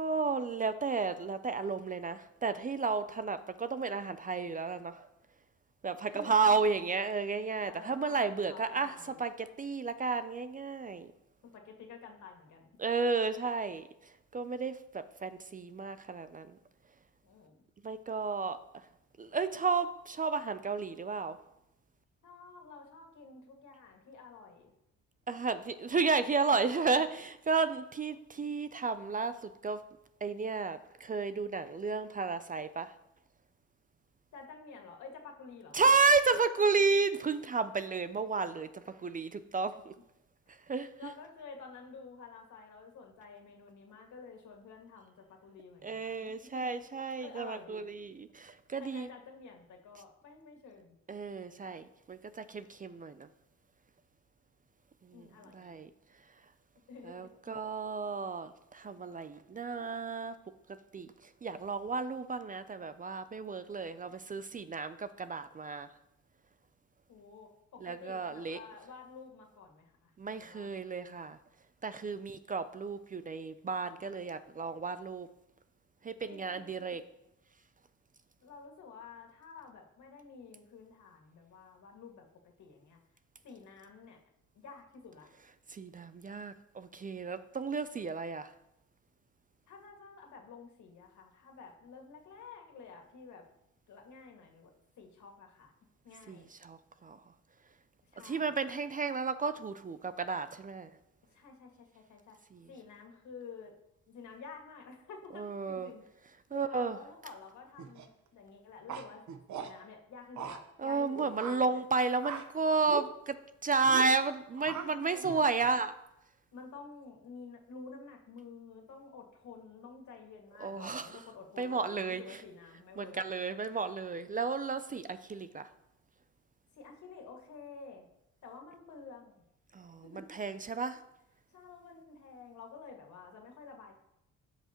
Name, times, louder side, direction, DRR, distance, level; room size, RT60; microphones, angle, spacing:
voice 1, 0.0-5.1 5.8-8.9 9.2-11.1 12.8-13.8 14.3-16.5 17.8-18.6 19.2-21.4 25.3-29.8 30.2-32.9 35.7-39.9 40.7-40.9 45.8-49.1 51.1-53.3 55.1-55.3 55.5-55.9 57.1-60.3 60.9-61.1 61.4-65.9 67.8-68.6 70.2-71.4 71.8-75.3 76.0-77.0 85.7-88.5 96.3-97.2 98.2-100.9 102.5-102.6 105.3-105.9 106.5-107.0 110.8-115.9 120.6-121.1 121.6-122.4 123.0-125.7 129.7-130.0 130.3-131.0, right 4 dB, 25° right, 13 dB, 0.5 m, -32 dB
voice 2, 6.0-6.6 7.6-9.2 11.4-12.7 17.2-17.6 22.2-24.7 27.0-27.1 34.3-35.8 41.0-46.8 47.2-47.9 48.8-51.0 55.1-55.8 56.9-57.6 67.1-70.1 70.4-70.9 76.3-77.0 78.4-82.3 82.6-83.0 83.4-84.2 84.6-85.3 89.7-93.4 93.9-94.7 95.0-95.7 96.0-96.5 98.1-98.6 101.3-102.4 102.7-103.8 104.1-106.0 106.5-109.2 109.5-111.8 114.8-115.5 116.5-123.2 126.7-128.1 128.4-129.4 130.0-130.7 131.5-133.9, left 5 dB, 70° left, 1 dB, 2.1 m, -50 dB
sound 1, 107.8-108.1 108.9-109.7 110.4-110.6 111.1-111.6 112.2-112.4 112.9-113.0 113.8-114.1 114.6-114.9 115.2-115.8, right 7 dB, 75° right, 1.0 m, -40 dB
16.5 x 5.6 x 3.0 m, 0.87 s
cardioid pair, 90°, 30 cm